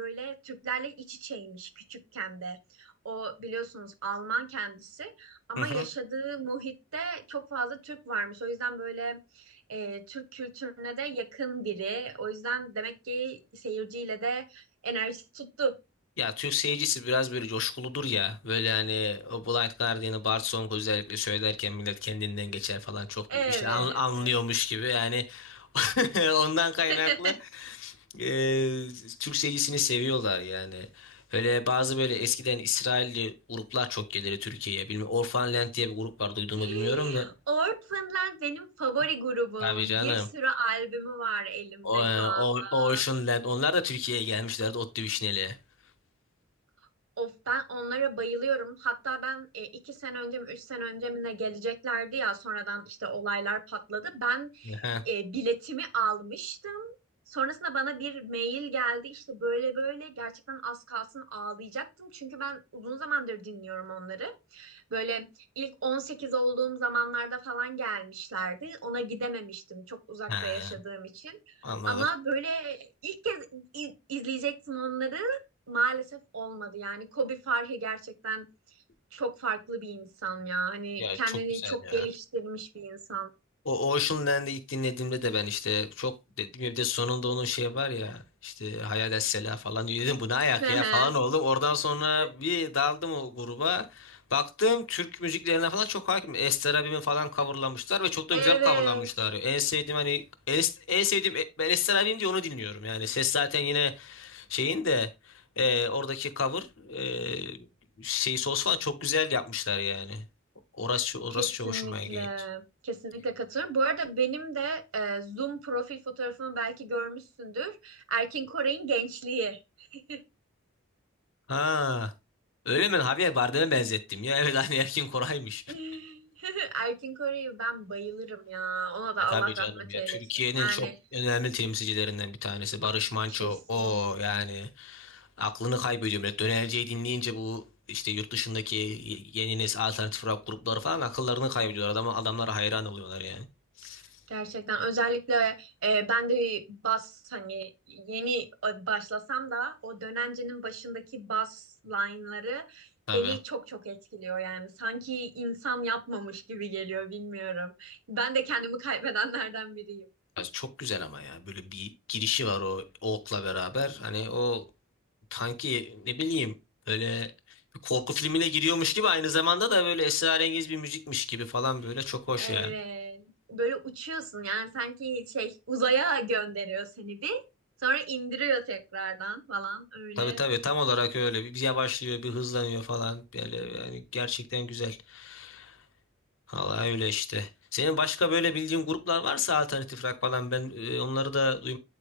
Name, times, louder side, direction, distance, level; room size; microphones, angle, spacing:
voice 1, 0.0-9.2 9.7-15.8 23.3-24.3 26.9-27.3 36.6-43.0 47.2-56.9 57.3-65.3 65.6-71.4 71.9-75.4 75.7-78.5 79.1-83.3 90.6-91.1 92.2-92.3 98.3-99.1 111.3-119.6 119.9-120.2 125.7-130.2 130.6-130.9 133.4-134.5 144.3-152.9 153.1-160.1 172.4-177.4 177.8-180.4, right 4 dB, 90° right, 1.0 m, -32 dB
voice 2, 5.6-5.9 16.2-37.3 39.6-40.3 41.8-45.6 54.7-55.0 70.3-70.7 71.6-72.0 81.0-82.0 83.6-107.7 108.0-110.2 110.7-112.3 121.5-122.1 122.6-125.6 129.3-137.6 137.9-143.5 143.8-144.0 153.1-153.4 160.4-164.6 165.3-166.5 166.9-167.3 167.8-172.7 180.2-185.8 186.5-191.8, left 4 dB, 65° left, 0.8 m, -29 dB
7.9 x 4.3 x 3.4 m
head